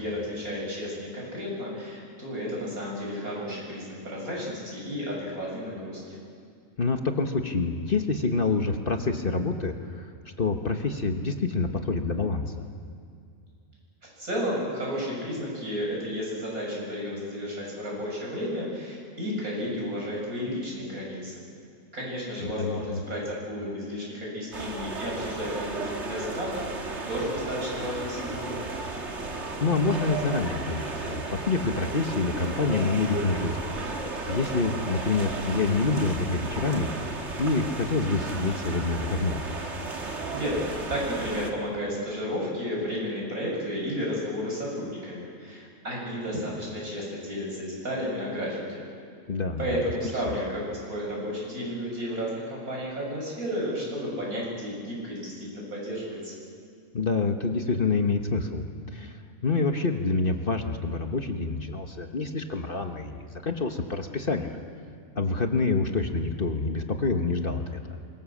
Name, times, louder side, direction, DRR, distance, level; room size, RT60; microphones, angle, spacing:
voice 1, 0.0-6.2 14.2-21.4 21.9-28.6 40.3-48.8 49.6-56.3, equal, 80° right, -3 dB, 8.2 m, -32 dB
voice 2, 6.8-10.1 10.4-12.6 22.4-23.0 29.6-33.6 34.3-36.9 37.4-39.4 49.3-49.7 56.9-64.6 65.1-67.8, left 3 dB, 40° left, 5 dB, 1.4 m, -27 dB
sound 1, 24.5-41.5, right 3 dB, 50° right, 2.2 m, -34 dB
24.5 x 22.0 x 7.4 m, 2.3 s
omnidirectional pair, 1.5 m